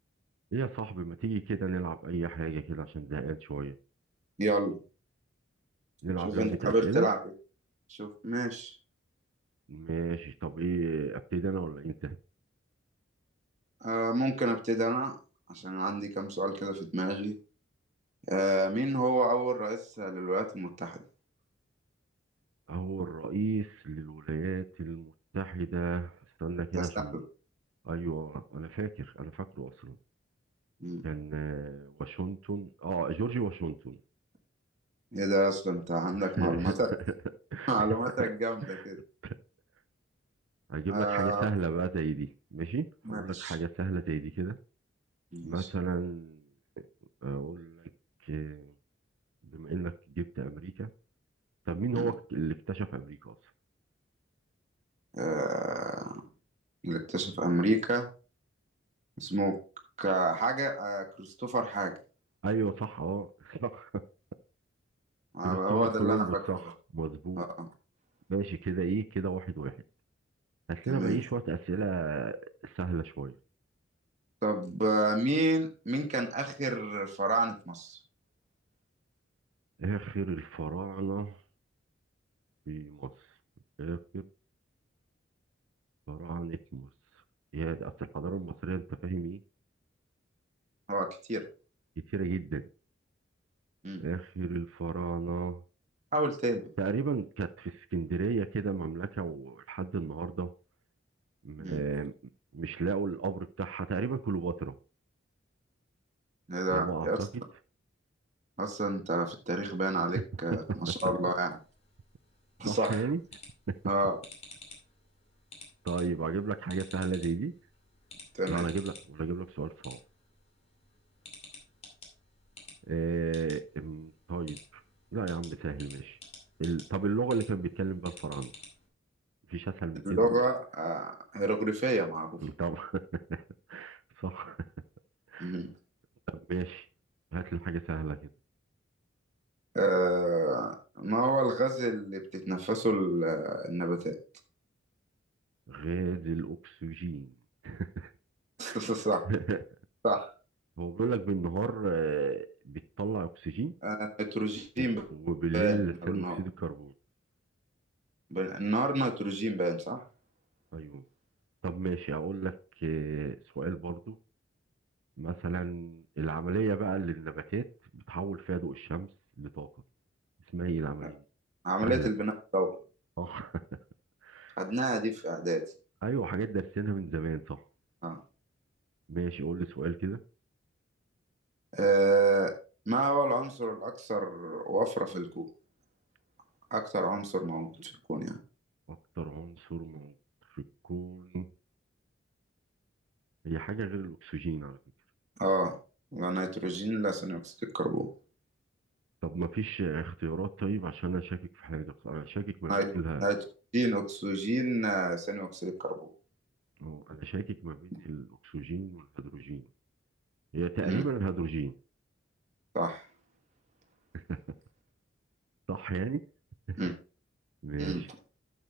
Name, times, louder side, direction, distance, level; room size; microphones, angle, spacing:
voice 1, 0.5-3.7 6.0-7.1 9.7-12.2 22.7-27.2 27.8-30.0 31.0-34.0 36.2-36.8 37.5-37.9 38.2-38.3 38.6-38.9 39.2-39.3 40.7-44.6 45.4-46.4 47.2-47.9 48.2-48.7 49.5-50.9 51.7-53.3 62.4-64.0 65.4-67.5 68.3-69.8 70.7-72.4 72.6-73.4 79.8-81.4 82.7-83.1 83.8-84.2 86.1-86.9 87.5-89.4 92.1-92.7 94.0-95.6 96.8-100.5 101.4-102.1 102.5-104.8 106.7-107.4 110.5-110.6 112.7-113.2 113.7-113.8 115.8-117.5 118.4-120.0 122.9-124.8 125.1-126.2 126.6-128.5 129.5-130.3 132.4-133.4 133.7-134.7 135.3-135.6 136.5-136.9 137.3-138.2 145.7-147.3 147.6-148.1 148.7-148.8 149.3-149.6 150.8-153.7 154.8-156.9 160.7-161.0 161.6-164.2 165.2-167.7 167.9-169.1 169.4-169.7 170.5-171.2 171.8-172.1 173.2-173.6 174.2-174.6 176.0-177.6 179.1-180.2 188.9-190.1 190.5-191.5 193.4-194.8 199.2-203.2 206.8-209.7 210.5-211.7 214.1-214.4 215.7-216.2 216.7-216.8 217.6-218.1, right 5 dB, 90° right, 0.5 m, -34 dB
voice 2, 4.4-4.8 6.2-7.2 7.9-8.7 13.8-15.2 15.5-17.3 18.3-21.0 26.7-26.9 30.8-31.1 35.1-36.9 37.7-39.0 40.9-41.5 43.1-43.6 45.3-45.7 51.9-52.1 55.1-56.2 56.8-58.1 59.2-59.6 60.0-61.9 65.3-66.4 67.4-67.7 70.9-71.2 74.4-78.0 90.9-91.4 93.8-94.0 96.1-96.6 101.6-101.8 106.5-107.2 108.6-111.6 112.6-113.0 113.9-114.1 118.3-118.7 130.0-132.3 135.4-135.7 139.7-144.1 148.6-149.3 150.0-150.3 153.8-155.0 155.5-156.4 158.3-160.0 171.6-172.7 174.6-175.6 178.0-178.2 181.7-182.5 182.9-185.5 186.7-188.4 195.4-195.7 196.1-198.1 202.7-202.8 203.2-203.4 203.7-206.0 210.8-211.0 212.7-213.1 216.8-217.0 217.8-218.0, right 2 dB, 35° right, 1.4 m, -30 dB
sound 1, 110.4-128.9, left 3 dB, 35° left, 2.4 m, -53 dB
11.5 x 7.0 x 3.3 m
head